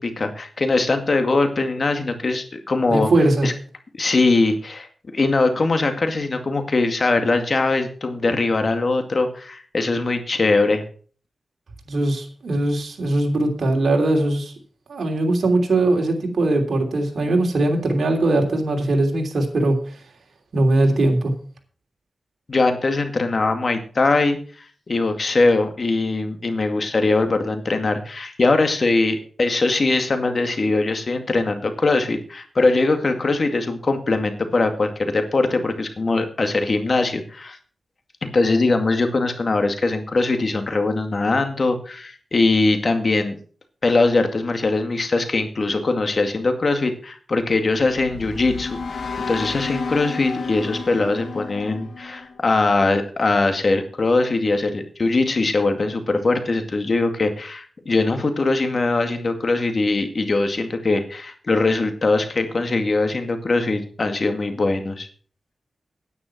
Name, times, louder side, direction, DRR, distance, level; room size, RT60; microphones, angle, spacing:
voice 1, 0.0-3.1 3.4-3.5 3.9-4.9 5.1-10.8 22.5-24.4 24.9-37.6 38.2-43.4 43.8-49.0 49.3-65.1, left 3 dB, 50° left, 7 dB, 2.1 m, -21 dB
voice 2, 2.9-3.5 11.9-14.5 14.9-19.8 20.5-21.3, right 2 dB, 70° right, 2 dB, 3.2 m, -20 dB
sound 1, 47.7-52.9, left 4 dB, 80° left, 1.8 m, -32 dB
10.0 x 9.2 x 6.0 m, 0.43 s
cardioid pair, 65°, 0 cm